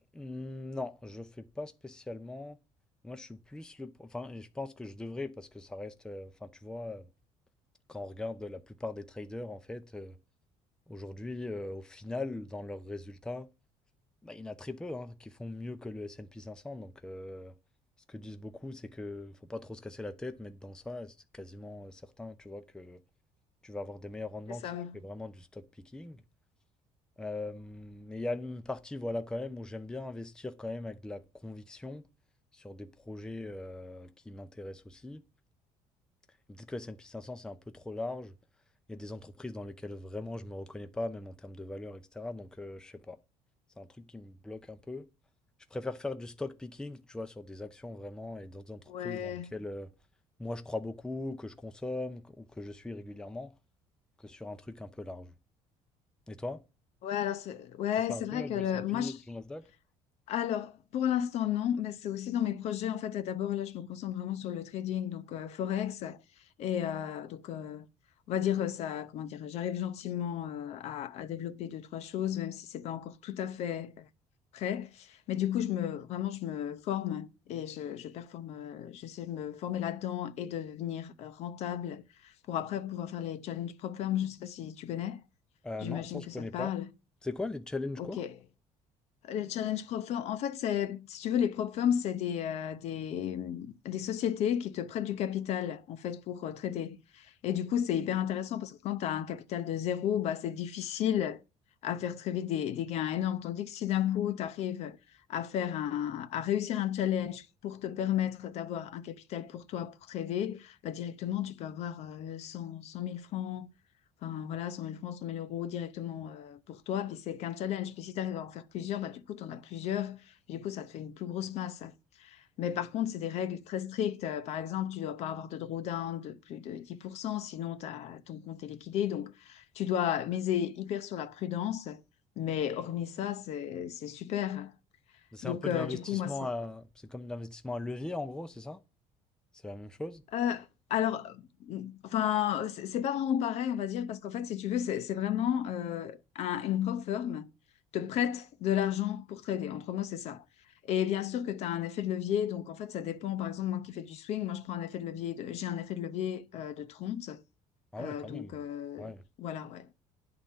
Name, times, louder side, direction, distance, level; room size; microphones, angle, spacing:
voice 1, 0.1-2.6 3.0-7.1 7.9-10.2 10.9-13.5 14.2-17.5 18.1-23.0 23.6-24.7 25.0-26.2 27.2-32.0 32.5-35.2 36.5-38.3 38.9-43.2 43.8-45.1 45.7-49.9 50.4-53.5 54.2-55.3 56.3-56.6 58.1-59.7 85.6-86.7 87.2-88.2 135.3-138.8 139.5-140.2 157.9-158.6 159.0-159.2, left 2 dB, 5° left, 0.5 m, -40 dB
voice 2, 24.6-24.9 48.9-49.5 57.0-59.2 60.3-66.2 66.6-67.9 68.3-74.1 74.5-85.2 85.8-86.9 88.0-88.4 89.2-101.4 101.8-105.0 105.3-113.7 114.2-121.9 122.2-132.0 132.4-134.7 135.4-136.3 140.3-147.5 147.9-150.4 150.8-157.4 158.0-159.1 159.4-159.9, left 10 dB, 60° left, 0.8 m, -33 dB
9.8 x 3.9 x 7.3 m
cardioid pair, 130°, 12 cm